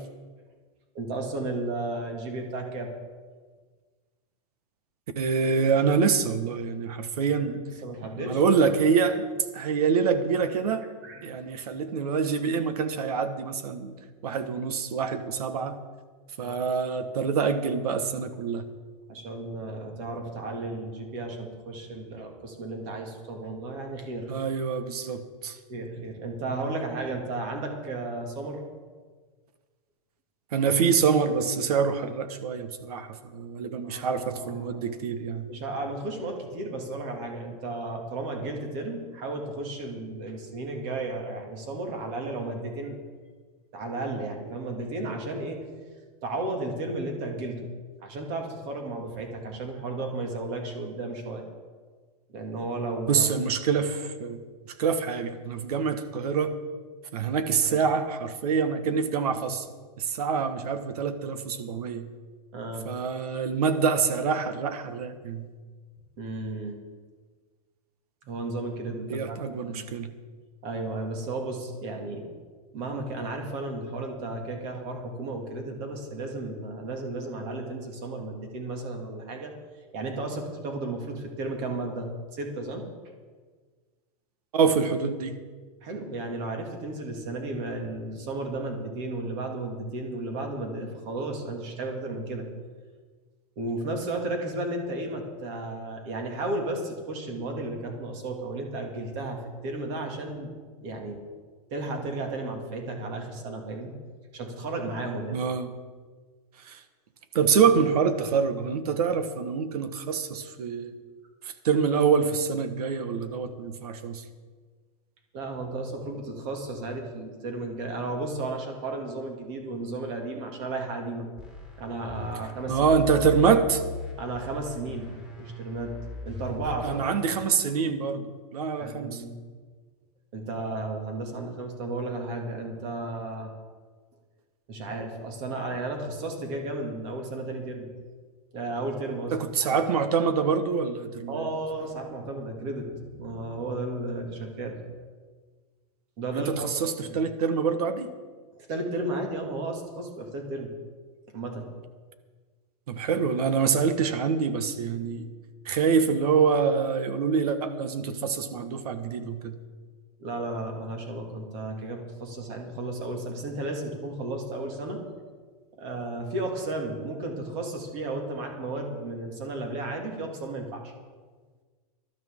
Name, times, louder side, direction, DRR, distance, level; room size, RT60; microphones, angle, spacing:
voice 1, 0.9-2.9 7.8-8.4 11.0-11.3 16.4-16.6 19.1-24.3 25.7-28.6 33.8-34.8 35.5-43.0 43.7-45.7 46.2-47.7 48.0-51.5 52.3-53.2 57.6-57.8 62.5-62.9 66.2-66.8 68.2-69.9 70.6-72.3 72.7-79.5 79.9-82.9 85.8-92.5 93.6-100.5 100.8-101.2 101.7-104.0 104.3-105.4 115.3-121.3 121.8-122.9 124.2-127.0 128.8-129.4 130.3-133.5 134.7-137.9 138.5-139.8 141.3-144.8 146.2-146.7 147.0-147.2 148.7-150.7 151.3-151.7 160.2-165.0 165.8-170.9, right 2 dB, 35° right, 3 dB, 2.4 m, -34 dB
voice 2, 5.1-7.6 8.2-9.2 9.5-10.9 11.2-14.0 14.2-15.8 16.4-18.7 24.3-25.6 30.5-35.5 53.1-54.4 54.8-56.5 57.1-59.6 60.0-62.1 62.8-65.5 69.1-70.1 84.5-85.3 105.3-105.7 106.6-106.8 107.3-110.9 111.6-114.2 122.7-123.8 126.8-129.2 139.3-141.5 146.3-148.1 152.9-155.3 155.6-159.6, right 6 dB, 75° right, 9 dB, 1.5 m, -26 dB
sound 1, 121.4-127.0, left 3 dB, 5° right, 5.0 m, -39 dB
20.0 x 12.5 x 3.7 m, 1.5 s
supercardioid pair, 170°, 20 cm